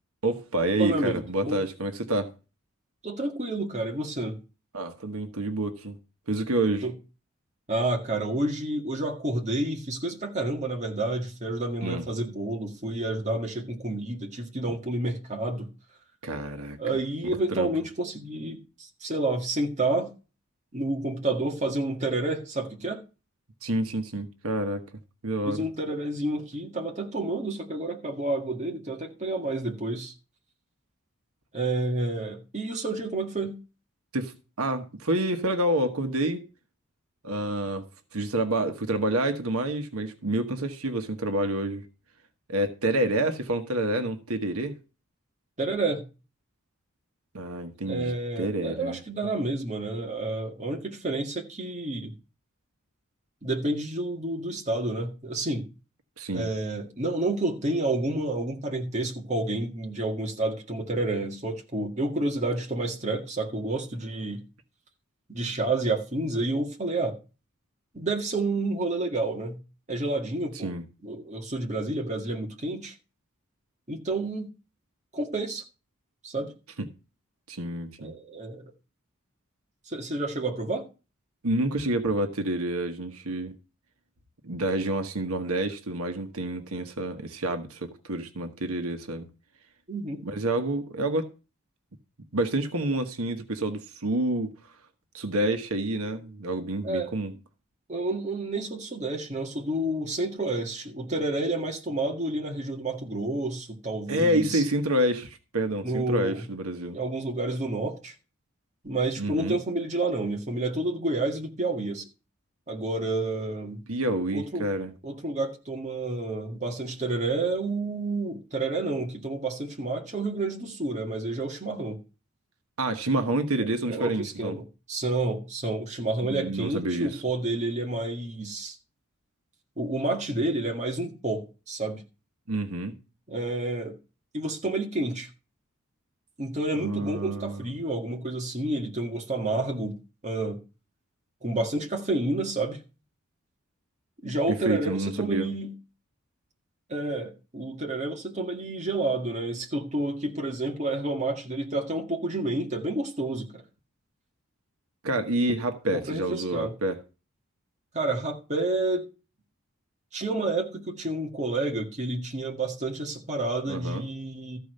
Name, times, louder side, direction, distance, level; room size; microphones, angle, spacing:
voice 1, 0.2-2.3 4.7-6.0 6.3-6.9 11.8-12.0 16.2-16.8 17.5-17.7 23.6-24.8 25.2-25.6 34.1-36.4 37.2-37.9 38.1-41.8 42.5-44.8 47.3-49.0 56.2-56.5 70.5-70.8 77.5-78.1 81.4-83.5 84.4-89.3 90.2-91.2 92.3-94.5 95.1-97.3 104.1-107.0 109.2-109.6 113.9-114.9 122.8-124.6 126.2-127.2 132.5-132.9 136.8-137.6 144.5-145.5 155.0-157.0 163.7-164.0, right 1 dB, 85° right, 1.3 m, -28 dB
voice 2, 0.8-1.6 3.0-4.4 6.8-6.9 7.7-15.7 16.8-20.1 20.7-23.0 25.5-30.1 31.5-33.6 45.6-46.0 47.9-52.1 53.4-55.6 56.3-64.4 65.3-67.2 67.9-69.6 69.9-70.7 71.0-72.9 73.9-74.5 75.1-75.6 76.2-76.5 78.0-78.6 79.9-80.9 89.9-90.2 96.8-97.1 97.9-104.6 105.8-106.5 106.9-108.1 108.8-112.1 112.7-113.8 114.3-114.7 115.0-122.0 123.6-124.6 124.9-128.8 129.8-132.0 133.3-133.9 134.3-135.3 136.4-140.0 140.2-140.6 141.4-142.8 144.2-145.7 146.9-153.6 155.9-156.7 157.9-159.1 160.1-164.6, right 2 dB, 35° right, 1.8 m, -29 dB
14.0 x 4.7 x 6.6 m
head